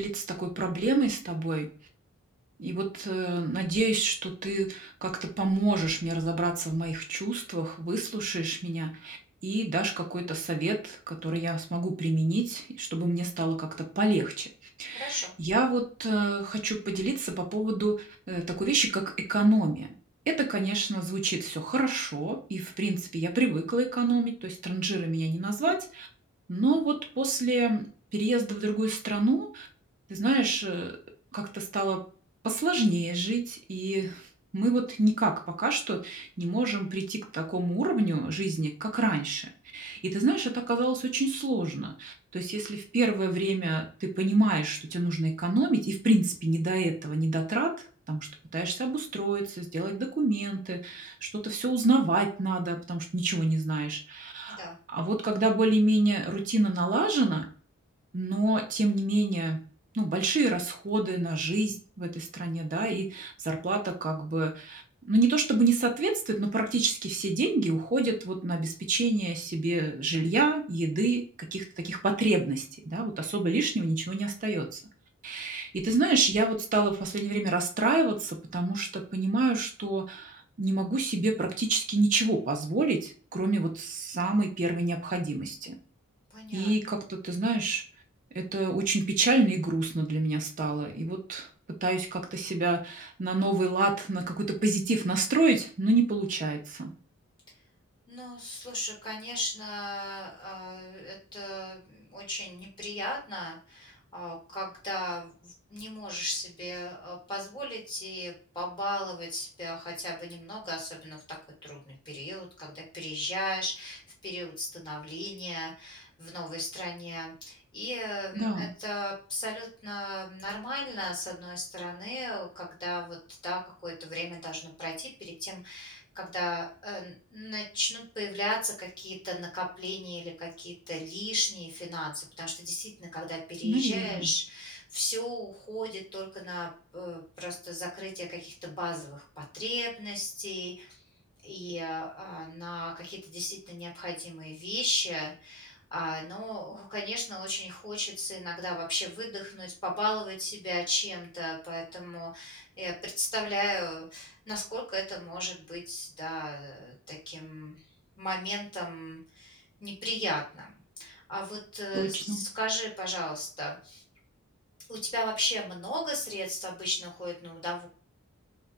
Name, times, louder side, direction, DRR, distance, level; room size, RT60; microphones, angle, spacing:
voice 1, 0.0-1.7 2.6-9.2 9.4-14.5 14.8-19.0 19.3-19.9 20.3-26.1 26.5-27.8 28.1-29.7 30.1-30.9 31.3-32.0 32.4-34.3 34.5-47.7 48.1-54.6 54.9-57.5 58.1-59.6 59.9-74.8 75.2-85.7 86.5-87.8 88.3-91.5 91.8-96.9 118.3-118.7 133.6-134.3 161.9-162.4, right 2 dB, 35° right, 4 dB, 0.4 m, -28 dB
voice 2, 15.0-15.3 54.5-54.8 86.3-86.9 98.1-111.2 111.6-123.2 123.4-141.0 141.4-157.8 158.2-160.7 161.0-164.0 164.9-167.9, left 1 dB, 20° left, -2 dB, 1.0 m, -36 dB
2.2 x 2.1 x 3.6 m, 0.41 s
head